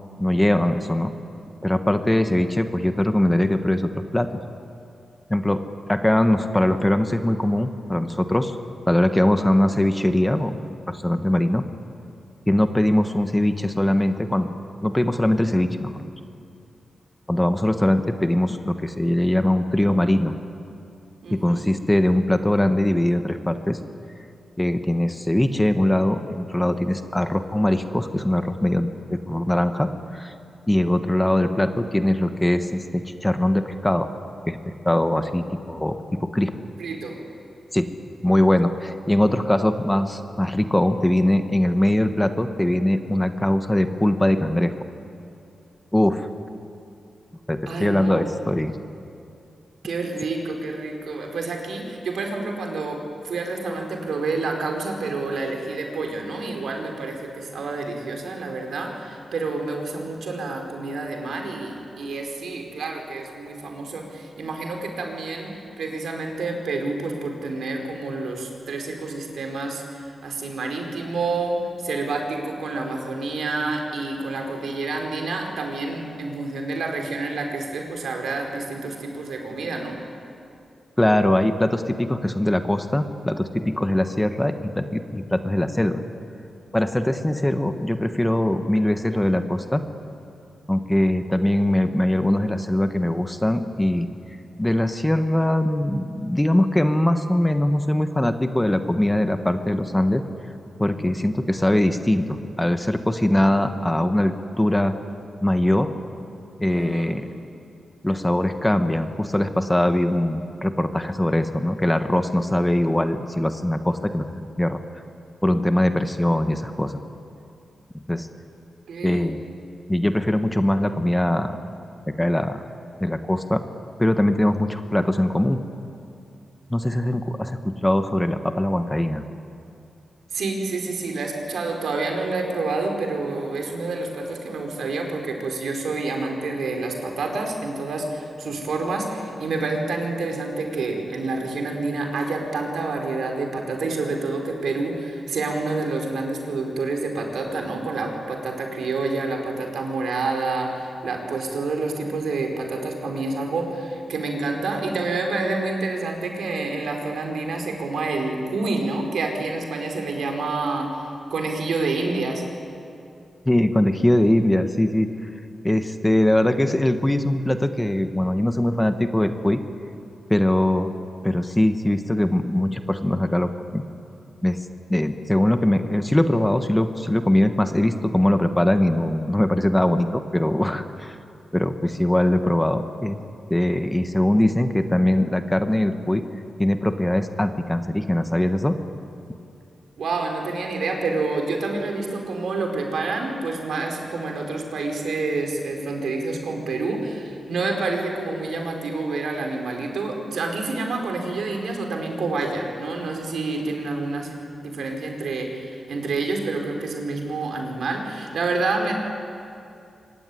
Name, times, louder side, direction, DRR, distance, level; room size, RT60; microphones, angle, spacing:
voice 1, 0.2-1.1 1.6-4.4 5.3-5.6 5.9-8.5 8.9-10.6 10.9-11.6 12.5-14.5 14.8-16.0 17.3-20.3 21.3-23.8 24.6-30.3 30.7-34.1 34.5-36.5 37.7-37.9 38.2-44.7 45.9-46.3 47.5-48.8 81.0-86.0 86.7-89.8 90.7-94.1 94.6-100.2 100.8-102.2 102.6-104.9 105.4-105.9 106.6-107.3 108.0-114.8 115.4-116.9 118.1-118.3 119.0-119.4 119.9-121.6 122.2-122.6 123.0-123.7 124.0-125.6 126.7-129.2 163.4-165.1 165.6-169.6 170.3-170.9 171.2-173.8 174.4-174.6 174.9-181.2 181.5-183.2 183.5-186.2 186.6-188.7, left 1 dB, 10° left, 8 dB, 1.2 m, -21 dB
voice 2, 21.2-21.7 36.8-37.2 47.7-48.3 49.8-65.5 65.8-80.0 106.7-107.1 118.9-119.3 130.3-162.4 190.0-208.9, right 3 dB, 80° right, 2 dB, 4.7 m, -28 dB
25.5 x 23.5 x 9.9 m, 2.6 s
wide cardioid pair, 140°, 0 cm